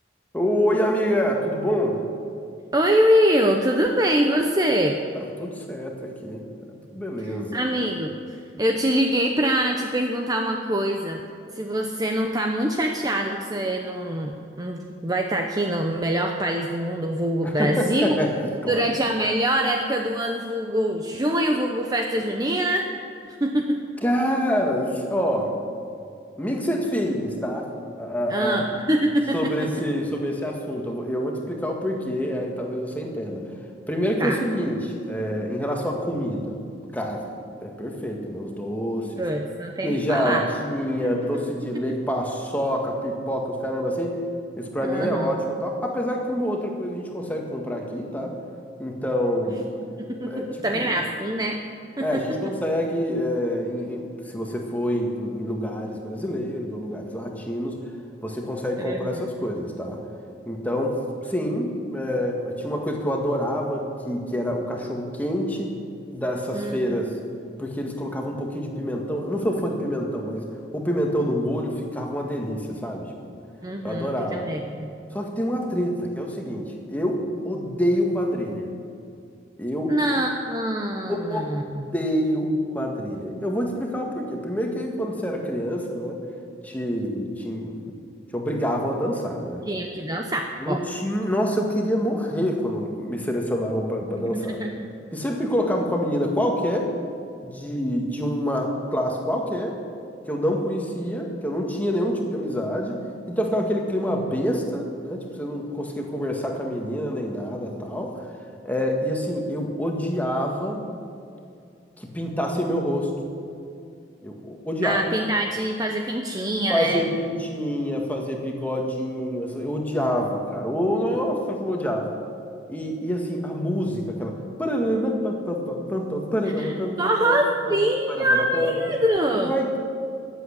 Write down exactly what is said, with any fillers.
Oi, amiga, tudo bom? Oi, Will, tudo bem, e você? Tá tudo certo aqui, tá tudo beleza. Amigo, eu te liguei para te perguntar uma coisa. Se você não tá muito chateado que você não, não vai estar aqui no melhor país do mundo, vulgo Brasil, durante Claro. a melhor época do ano, vulgo junho, vulgo festa junina. Cara, ó, mixed feelings, tá? Ah, ah, Ah, sobre esse, sobre esse assunto. Eu vou, eu vou te explicar o porquê, aí talvez você entenda. Primeiro que é o tá. seguinte, é, em relação à comida, cara, é perfeito, meus doces, Putz, não tem o que falar. queijadinha, doce de leite, paçoca, pipoca, os caramba assim, isso pra mim é Uhum. ótimo, tá? Apesar que uma outra coisa a gente consegue comprar aqui, tá? Então, é, Também não é tipo, assim, né? é, a gente consegue, é, em- se você for em, em lugares brasileiros ou lugares latinos, você consegue comprar essas Uhum. coisas, tá? Então, sim, é, tinha uma coisa que eu adorava, que, que era o cachorro quente dessas feiras, Uhum. porque eles colocavam um pouquinho de pimentão. Eu não sou fã de pimentão, mas o pimentão no molho ficava uma delícia, sabe? Tipo, eu Uhum. Eu adorava. também. Só que tem uma treta, que é o seguinte, eu odeio quadrilha. Eu Não. odeio quadrilha. Eu vou te explicar o porquê. Primeiro que quando você era criança, né, te, te, te obrigavam a dançar, né? Tinha que dançar, Eu lógico. tinha, nossa, eu queria morrer quando me selecionavam para dançar. E sempre me colocavam com uma menina qualquer, de, de uma classe qualquer, que eu não conhecia, que eu não tinha nenhum tipo de amizade. Então ficava aquele clima besta, né? Tipo, você não conseguia conversar com a menina nem nada tal. É, e assim, eu odiava que pintassem meu rosto. Eu Ah, odiava. tentar de fazer pintinha, Fazer né? pintinha, fazer bigodinho, assim, eu odiava, cara. Ô, nossa, como eu odiava. E, e assim, a música, aquela. Forrozinho, amigo! Ai,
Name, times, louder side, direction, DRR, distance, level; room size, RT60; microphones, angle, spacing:
voice 1, 0.3-2.0 5.2-6.4 6.7-7.6 17.4-18.9 24.0-25.5 26.4-27.7 28.0-28.6 29.3-33.5 33.9-36.6 36.9-37.3 37.6-39.2 39.8-44.2 44.6-48.3 48.8-49.6 50.3-50.9 52.0-57.8 58.2-60.0 60.5-61.0 61.2-65.8 66.1-67.1 67.6-70.4 70.7-73.3 73.8-74.5 75.1-78.7 79.6-79.9 81.1-81.4 81.9-86.2 86.6-87.8 88.3-89.6 90.6-94.6 95.1-96.9 97.4-99.8 100.3-103.0 103.3-108.3 108.7-110.8 112.0-113.1 114.2-115.0 116.7-122.1 122.7-127.8 128.1-128.8 129.3-129.8, equal, 10° left, 1 dB, 1.8 m, -26 dB
voice 2, 2.7-5.0 7.3-11.2 11.5-18.2 18.7-22.9 23.4-23.8 28.3-29.5 34.2-34.4 39.2-40.4 41.0-41.1 44.8-45.4 50.0-51.6 52.0-52.2 58.8-59.0 66.5-67.0 73.6-74.9 79.9-81.8 89.7-90.8 94.0-94.9 114.8-117.1 126.6-126.7 127.0-129.5, right 1 dB, 20° right, 2 dB, 0.8 m, -24 dB
15.5 x 8.1 x 9.9 m, 2.5 s
head